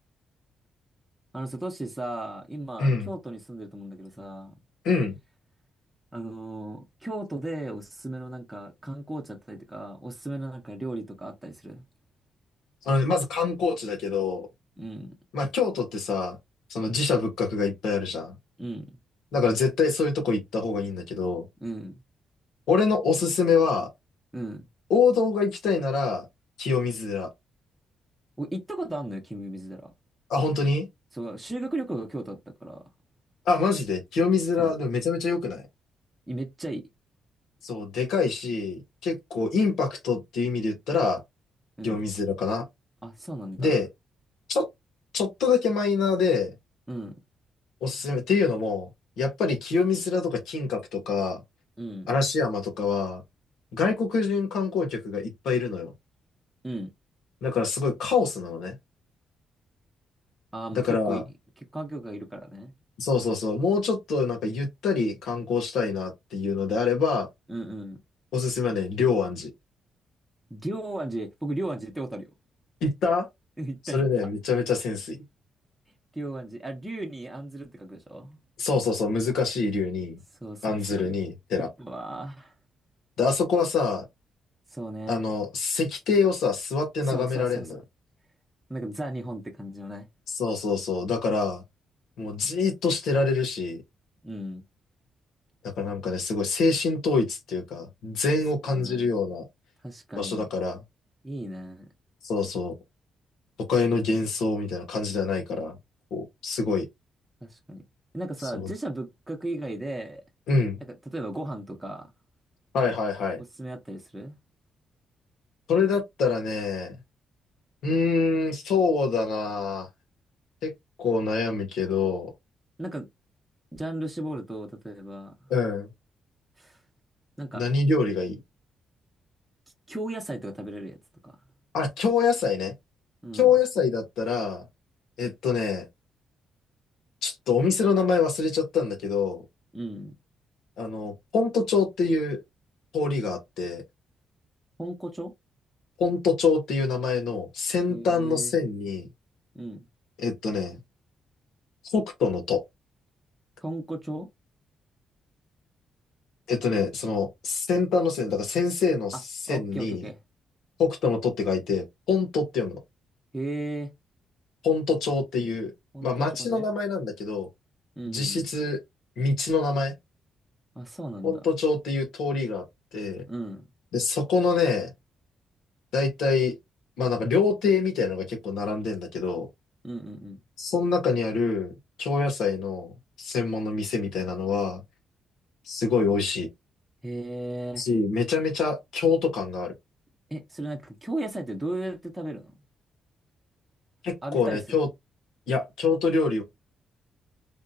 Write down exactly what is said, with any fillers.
あのさ、トシさ、今、京うん、都に住んでると思うんだけどさ、うん、あのー京都でおすすめのなんか観光地だったりとか、おすすめのなんか料理とかあったりする？あのね、まず観光地だけど、うん、まあ京都ってさ、その寺社仏閣がいっぱいあるじゃん。うん、だから絶対そういうとこ行った方がいいんだけど、うん、俺のおすすめは、うん。王道が行きたいなら、清水寺。俺行ったことあんのよ、清水寺。あ、本当に？そう、修学旅行が京都だったから、あ、マジで清水寺、でもそめちゃめちゃ良くない？う、めっちゃいい。そう、でかいし、結構インパクトっていう意味で言ったら、清うん。水寺かな。あ、そうなんだ。で、ちょ、ちょっとだけマイナーで、うん、おすすめっていうのも、やっぱり清水寺とか金閣とか、うん、嵐山とかは、外国人観光客がいっぱいいるのよ。うん。だからすごいカオスなのね。あー、まあ、だから、結構い、結構環境がいるからね。そうそうそう、もうちょっとなんかゆったり観光したいなっていうのであれば、うんうん。おすすめはね、龍安寺。龍安寺、僕龍安寺行ったことあるよ。行った？行ったそれね、行った。めちゃめちゃセンスいい。龍安寺。あ、龍に案ずるって書くでしょ？そうそうそう、難しい龍に、そうそう案ずるそう。に寺。うわぁ。で、あそこはさ、そうね。あの、石庭をさ、座ってそう眺めそうそうそう。られるのよ。なんかザ日本って感じのね。そうそうそう。だから、もうじーっとしてられるし、うん。だからなんかね、すごい精神統一っていうか、禅を感じるうん。ような場所だ確かに。から、いいね。そうそう、都会の幻想みたいな感じではないから、こう、すごい、確かに。なんかさ、そう、自社仏閣以外で、うん。なんか例えばご飯とかはいはいはい。おすすめあったりする？それだったらね、うーん、そうだな。結構悩むけど、なんか、ジャンル絞ると、例えば、うん。なんか、何料理がいい？京野菜とか食べれるやつとか。あ、京野菜ね。京野うん。菜だったら、えっとね、ちょっとお店の名前忘れちゃったんだけど、うん。あの、ポント町っていう通りがあって、本古町？ポント町っていう名前のへ先端のえ。線に、うん。えっとね、北斗の都。本古町？えっとね、その先端の線、だから先生のあ、オッケーオッケーオッ線にケ北斗の都って書いて、ポントって読むの。ー。へえ。ポント町っていう、まあ本当町の名町ね。前なんだけど、うん。実質道の名前、あ、そうなんポントだ。町っていう通りがあって、うん。で、そこのね、大体、まあなんか料亭みたいなのが結構並んでんだけど、うんうんうん。その中にある京野菜の専門の店みたいなのは、すごい美味しへいえ。し、めちゃめちゃ京都感がある。え、それなんか、京野菜ってどうやって食べるの？揚げ結構ね、たりする？京、いや、京都料理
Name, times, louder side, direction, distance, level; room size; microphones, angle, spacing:
voice 1, 1.3-4.5 6.1-11.8 14.8-15.2 18.6-18.9 21.6-22.0 24.3-24.7 28.4-29.9 31.1-32.8 34.6-34.7 36.3-36.8 41.8-42.0 43.0-43.8 46.9-47.1 51.8-52.1 56.6-56.9 60.5-61.2 61.7-62.7 67.5-68.0 70.5-72.3 73.6-74.3 76.1-78.4 80.4-81.1 81.8-82.5 84.7-85.2 87.0-87.7 88.7-90.1 94.2-94.6 98.6-99.1 99.8-100.5 101.2-101.9 107.4-107.8 108.1-110.2 110.9-112.1 113.6-114.4 122.8-123.1 123.7-125.4 126.6-126.8 127.4-127.6 129.9-131.0 131.2-131.4 133.2-133.6 139.7-140.1 144.8-145.3 147.9-148.5 149.5-149.8 153.6-154.3 159.5-160.2 163.3-163.9 165.9-166.7 168.0-168.5 170.8-171.4 173.3-173.7 179.8-180.4 187.0-187.8 190.3-192.5 194.2-194.8, right 1 dB, 5° right, 0.7 m, -35 dB
voice 2, 2.8-3.1 4.8-5.2 12.8-14.5 15.3-16.4 16.7-18.4 19.3-21.5 22.7-23.9 24.9-26.2 26.6-27.3 30.3-30.9 33.4-35.6 37.6-41.2 41.8-42.6 43.6-43.9 44.5-44.6 45.1-46.5 47.8-48.9 49.2-51.4 52.1-53.2 53.7-55.9 57.4-58.7 60.7-61.2 63.0-67.3 68.3-69.5 72.8-73.3 73.9-75.2 78.6-80.2 80.6-81.7 83.2-84.0 85.1-87.8 90.4-91.6 92.2-93.8 95.8-99.4 100.2-100.8 102.2-102.7 103.7-105.7 106.1-106.9 108.5-108.7 110.5-110.8 112.7-113.4 115.7-117.0 117.8-119.9 120.6-120.7 121.0-122.3 125.5-125.9 127.5-128.4 131.7-132.7 133.3-134.6 135.2-135.8 137.2-139.4 140.8-142.4 142.9-143.8 146.0-149.1 150.2-150.8 151.8-152.6 156.5-159.2 159.5-160.1 160.8-162.8 164.6-165.7 166.0-167.5 168.1-168.8 169.2-169.9 171.2-172.6 172.9-173.2 173.9-174.9 175.9-176.5 177.0-179.5 180.6-181.7 182.0-182.9 183.2-184.8 185.7-186.5 187.8-189.7 194.0-194.9 195.5-196.4, left 4 dB, 85° left, 1.4 m, -25 dB
3.6 x 2.7 x 2.3 m
cardioid pair, 135°, 0 cm